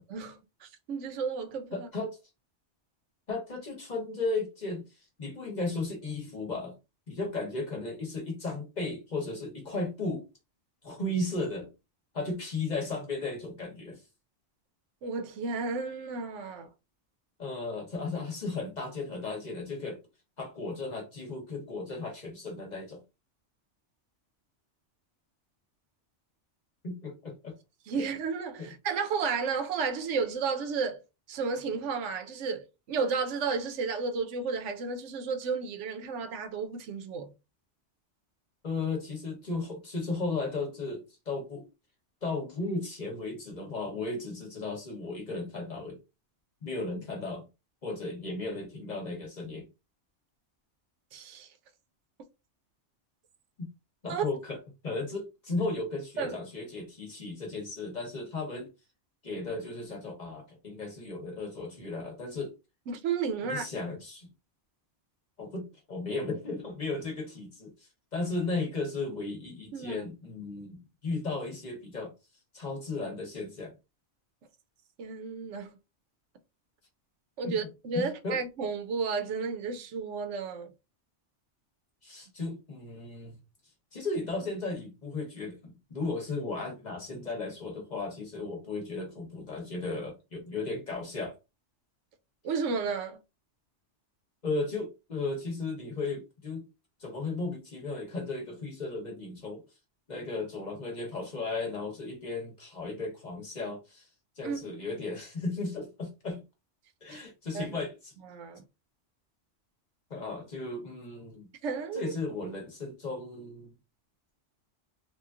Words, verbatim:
你就说的好可怕。他他他他就穿着一件，你不应该说是衣服吧，比较感觉可能是一张被或者是一块布，灰色的，他就披在上面那种感觉。我天呐，呃，它它是很大件很大件的，这个它裹着它几乎可以裹着它全身的那一种。天呐，那那后来呢？后来就是有知道这是什么情况吗？就是你有知道这到底是谁在恶作剧，或者还真的就是说只有你一个人看到，大家都不清楚？呃，其实就后就是后来到这到不到目前为止的话，我也只是知道是我一个人看到的，没有人看到，或者也没有人听到那个声音。然后可可能之之后有跟学长学姐提起这件事，但是他们给的就是想说啊，应该是有人恶作剧了。但是你通灵你了？想，我不我没有我没有这个体质，但是那一个是唯一一件嗯，嗯遇到一些比较超自然的现象。天呐，我觉得我觉得太然后恐怖了，真的，你这说的。就嗯，其实你到现在你不会觉得，如果是我按拿现在来说的话，其实我不会觉得恐怖的，觉得有有点搞笑。为什么呢？呃，就呃，其实你会就怎么会莫名其妙？你看着一个灰色的人影从那个走廊忽然间跑出来，然后是一边跑一边狂笑，这样子有点这奇怪嗯，啊，就嗯，这也是我人生中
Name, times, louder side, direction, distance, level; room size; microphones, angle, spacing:
voice 1, 0.0-1.9 15.0-16.7 27.9-31.0 31.3-37.3 51.1-51.5 54.1-54.2 56.2-56.4 62.9-63.7 69.7-70.0 75.0-75.7 77.4-80.7 92.4-93.2 104.4-104.7 107.5-107.7 108.3-108.6 111.6-112.1, right 5 dB, 80° right, 0.9 m, -32 dB
voice 2, 1.7-2.2 3.3-4.9 5.2-6.8 7.1-10.3 10.8-11.7 12.1-14.0 17.4-20.0 20.4-23.0 26.8-27.6 27.9-28.1 28.6-28.7 38.6-41.7 42.2-46.0 46.6-47.5 47.8-49.7 53.6-53.7 54.0-54.6 54.8-58.7 59.2-62.6 63.4-64.3 65.4-67.7 68.1-72.1 72.5-73.7 77.4-77.5 77.9-78.4 82.0-83.4 83.9-91.4 94.4-96.6 97.0-99.6 100.1-104.1 104.4-106.4 107.0-108.1 110.1-111.5 111.9-113.7, left 3 dB, 40° left, 0.9 m, -35 dB
3.0 x 2.4 x 2.3 m
omnidirectional pair, 1.2 m